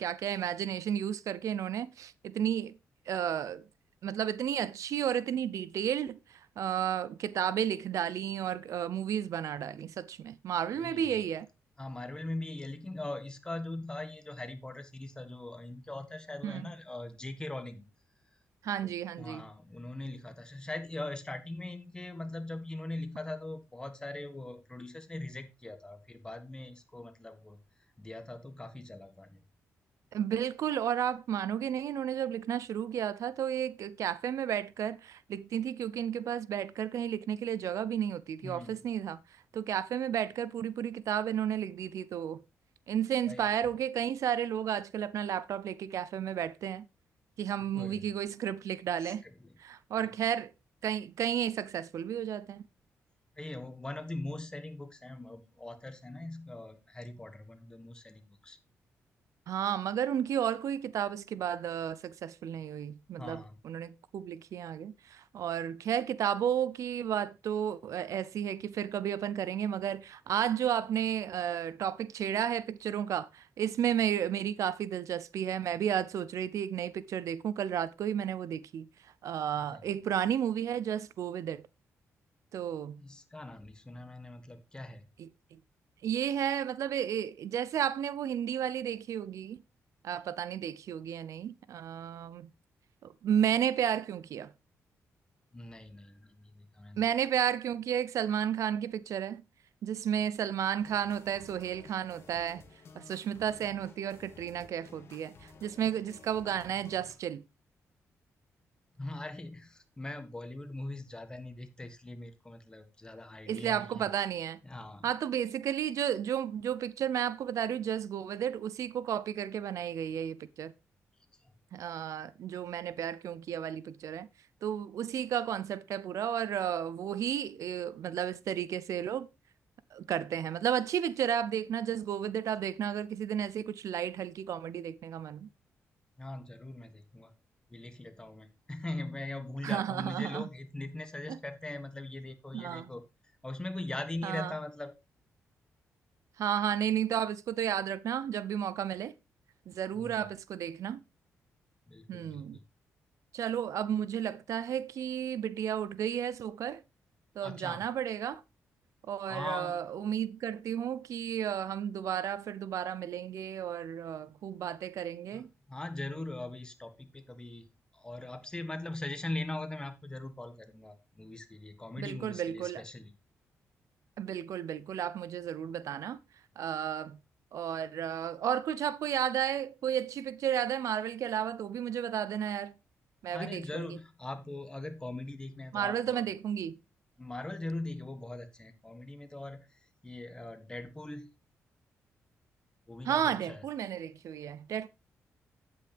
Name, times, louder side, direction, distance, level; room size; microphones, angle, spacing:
voice 1, 0.0-2.7 3.1-3.6 4.0-6.2 6.6-11.5 16.4-16.7 18.6-19.4 30.1-39.2 39.5-42.4 42.9-46.9 47.4-49.2 49.6-50.5 50.8-52.6 59.5-78.9 79.2-81.6 82.5-83.0 85.2-85.3 86.0-89.6 90.0-92.5 93.2-94.5 97.0-99.4 99.8-102.6 103.0-105.3 105.6-107.4 113.5-114.6 115.0-120.7 121.7-124.3 124.6-129.3 129.9-135.5 139.6-140.5 141.3-141.4 142.5-142.9 144.2-144.5 146.4-149.1 149.7-151.0 152.1-152.6 153.3-156.8 157.4-158.4 159.1-165.5 172.0-172.8 174.2-176.2 176.6-177.2 177.5-182.7 183.2-184.0 185.7-186.8 193.0-194.9, right 9 dB, 75° right, 0.6 m, -33 dB
voice 2, 10.7-11.1 11.8-17.8 18.8-27.6 28.0-29.4 38.4-38.8 43.3-43.5 47.7-48.1 49.0-49.1 49.4-49.5 49.9-50.1 53.4-58.6 63.2-63.6 79.7-79.8 83.0-85.1 95.5-97.0 109.0-114.0 114.6-115.1 136.2-137.3 137.7-143.0 143.4-145.0 149.9-150.2 151.9-152.6 157.4-157.9 159.3-159.9 165.3-165.4 165.7-167.7 167.9-173.1 183.3-186.3 187.2-189.7 190.0-191.3 192.9-193.6, left 2 dB, 15° left, 1.5 m, -41 dB
sound 1, 100.8-107.1, left 4 dB, 50° left, 2.1 m, -54 dB
9.5 x 8.7 x 3.4 m
cardioid pair, 95°, 6 cm